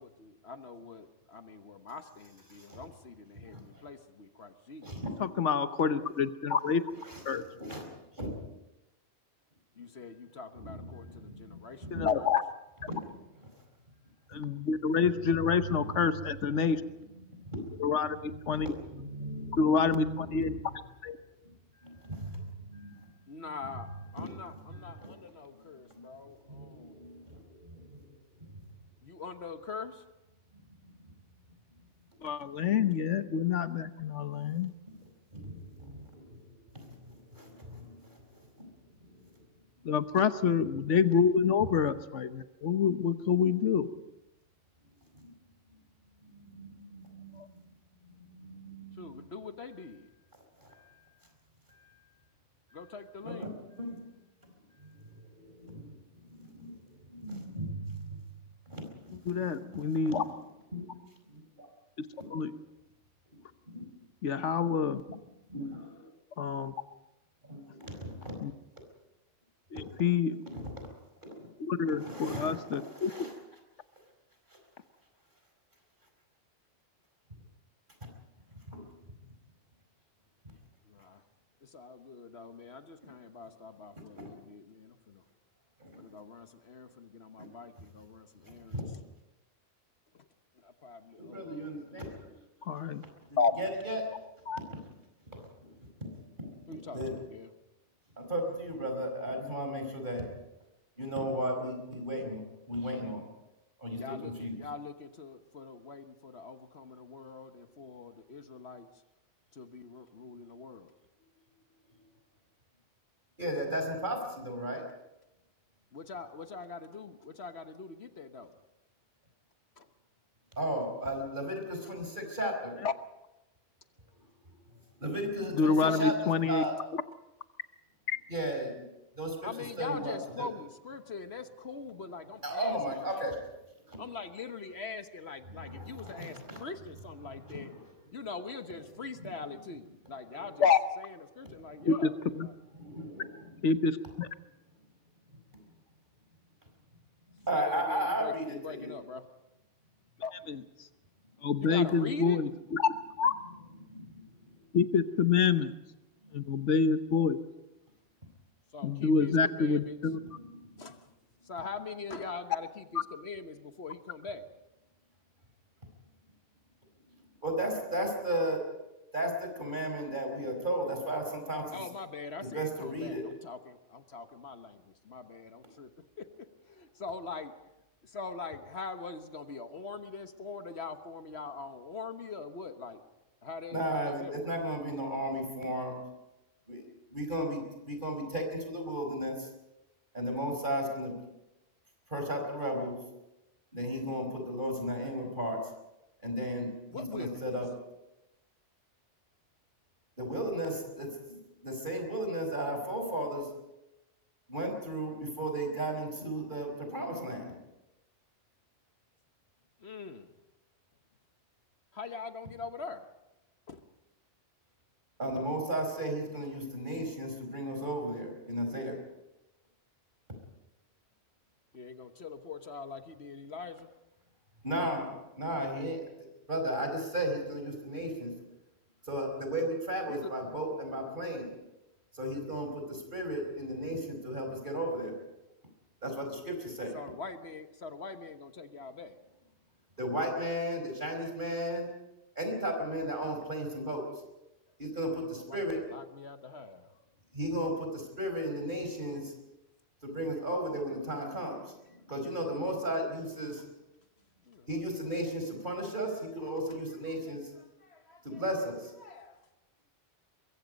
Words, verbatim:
what the, I know what I mean where my standing is. I'm seated in heavenly places with Christ Jesus. I'm talking about according to the generation of the church. You said you talking about according to the generation of the church. Generational curse at the nation. Deuteronomy twenty, Deuteronomy twenty-eight. Nah, I'm not. I'm not under no curse, bro. Um, you under a curse? Our land yet? We're not back in our land. The oppressor, they ruling over us right now. What, what can we do? Shoot, do what they did. Go take the land. Do that. We need. It's only Yahweh. Um, if He ordered for us to. It's all good though, man. I just came by, stop by for a little bit, man. I'm finna, finna go run some errands, finna get on my bike and go run some errands. I probably brother, you understand? All right. Did you get it yet? Who you talking to, man? I'm talking to you, brother. I just want to make sure that you know what we, we waiting, we waiting on. Or you y'all still confused? Y'all looking to for the waiting for the overcoming of the world and for the Israelites to be ruling the world. Yeah, that, that's in prophecy though, right? What y'all, what y'all got to do? What y'all got to do to get that though? Oh, uh, Leviticus twenty-six chapter. Leviticus Deuteronomy twenty-eight. Uh, yeah, those scriptures. I mean, y'all just quoting scripture, and that's cool. But like, I'm asking, oh my, okay. I'm like literally asking, like, like if you was to ask a Christian something like that, you know, we'll just freestyle it too. Like y'all just saying the scripture, like yeah. Keep this. All right, I, I, I read it. Break it up, bro. Obey his voice. Keep his commandments and obey his voice. So do exactly what he's doing. So how many of y'all got to keep his commandments before he come back? Well, that's that's the that's the commandment that we are told. That's why sometimes it's, oh my bad, I it's best to read it. I'm talking, I'm talking my language. My bad, I'm tripping. so like, so like, how was it gonna be an army that's formed? Are y'all forming y'all own army or what? Like, how they? Nah, it's not gonna be no army formed. We we gonna be we gonna be taken to the wilderness, and the Most High is gonna purge out the rebels. Then he's gonna put the Lords in their inward parts, and then he's what gonna set up. The wilderness, it's the same wilderness that our forefathers went through before they got into the, the promised land. Mm. How y'all gonna get over there? Uh, the Most High say he's gonna use the nations to bring us over there in Isaiah. He ain't gonna teleport y'all like he did Elijah? Nah, nah, he ain't. Brother, I just said he's gonna use the nations. So the way we travel is by boat and by plane. So he's going to put the spirit in the nation to help us get over there. That's what the scriptures say. So the white man, so the white man going to take y'all back? The white man, the Chinese man, any type of man that owns planes and boats. He's going to put the spirit. Lock me out the house. He's going to put the spirit in the nations to bring us over there when the time comes. Because you know the Most High uses, he used the nations to punish us. He could also use the nations to bless us.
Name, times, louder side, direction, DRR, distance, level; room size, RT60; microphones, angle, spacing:
voice 1, 0.0-4.9 9.8-12.3 23.3-23.9 24.1-27.0 29.0-30.0 49.0-50.1 52.7-53.5 80.9-81.2 81.6-85.2 86.0-88.8 90.1-90.2 90.6-91.7 96.7-97.5 104.0-108.9 109.5-110.9 115.9-118.5 119.8-119.9 125.8-126.0 129.4-133.2 134.0-137.7 138.1-140.7 141.0-142.1 142.4-142.5 147.5-149.2 151.6-152.4 158.7-160.0 160.8-161.0 161.4-164.4 171.7-175.9 176.2-177.5 178.0-183.0 183.4-184.5 196.9-197.5 209.8-210.3 211.9-213.0 213.7-213.8 221.7-223.9 230.1-230.3 236.9-239.2 243.0-243.1 245.5-246.9 254.5-254.8 257.8-258.4 259.0-259.4, left 4 dB, 65° left, 8 dB, 1.5 m, -43 dB
voice 2, 2.5-2.9 3.3-3.8 4.8-5.3 7.0-7.9 8.1-8.4 10.3-12.1 12.9-13.0 13.4-13.6 14.3-14.4 15.0-16.0 17.1-17.8 18.2-20.6 21.8-23.2 23.6-23.7 24.3-25.2 25.5-26.1 26.4-28.1 28.4-28.6 30.5-31.1 35.3-38.7 39.0-39.3 40.5-40.6 41.6-41.7 45.1-45.3 46.2-49.3 50.6-51.0 51.7-52.0 52.7-52.8 53.2-53.5 53.8-54.1 54.8-58.2 58.7-59.2 59.7-60.2 60.7-60.9 61.3-61.7 62.2-62.3 63.7-63.9 65.5-66.1 67.4-68.4 70.5-70.7 71.2-71.5 71.8-73.3 78.7-78.9 84.1-84.3 85.8-86.0 87.4-87.5 88.4-88.9 91.2-92.3 92.6-92.9 93.3-94.0 94.7-94.8 95.3-95.4 95.8-96.5 96.9-97.1 98.2-100.3 101.0-102.4 102.7-103.3 103.8-104.6 113.4-114.8 120.6-122.8 125.0-126.1 126.5-126.8 128.3-128.8 129.1-130.5 132.4-133.4 133.9-134.0 135.5-136.7 137.2-138.1 138.9-139.6 140.3-140.5 141.6-141.9 142.7-143.6 147.4-148.9 151.3-151.4 153.8-154.5 156.2-156.3 160.2-160.9 167.4-168.6 169.1-171.8 172.4-173.2 183.7-186.0 186.7-186.8 187.1-189.5 190.1-191.1 192.1-193.0 193.7-195.6 196.2-197.7 200.2-203.5 204.5-207.5 215.2-219.0 224.6-226.0 226.5-228.3 229.0-231.5 232.1-235.1 236.0-236.9 240.0-241.9 242.3-244.0 244.8-245.8 247.3-249.3 250.0-253.6 254.7-257.5 258.2-258.9, right 1 dB, 45° right, 4 dB, 5.0 m, -35 dB
voice 3, 5.2-6.8 7.2-7.4 11.9-12.4 14.3-16.8 17.8-18.7 19.5-20.5 21.0-21.2 32.2-34.7 39.8-43.9 47.4-47.5 59.3-60.2 62.0-62.1 62.3-62.5 64.2-65.0 66.4-66.7 68.4-68.5 69.7-70.4 71.7-73.1 92.7-93.0 93.4-93.5 94.5-94.6 122.8-122.9 125.5-126.6 128.1-128.2 140.6-140.8 141.8-142.5 143.6-144.3 150.2-150.6 151.4-153.3 154.7-155.7 156.3-157.4 158.8-160.2, left 6 dB, 85° left, 11 dB, 1.3 m, -27 dB
24.0 x 22.5 x 5.2 m, 0.95 s
omnidirectional pair, 1.2 m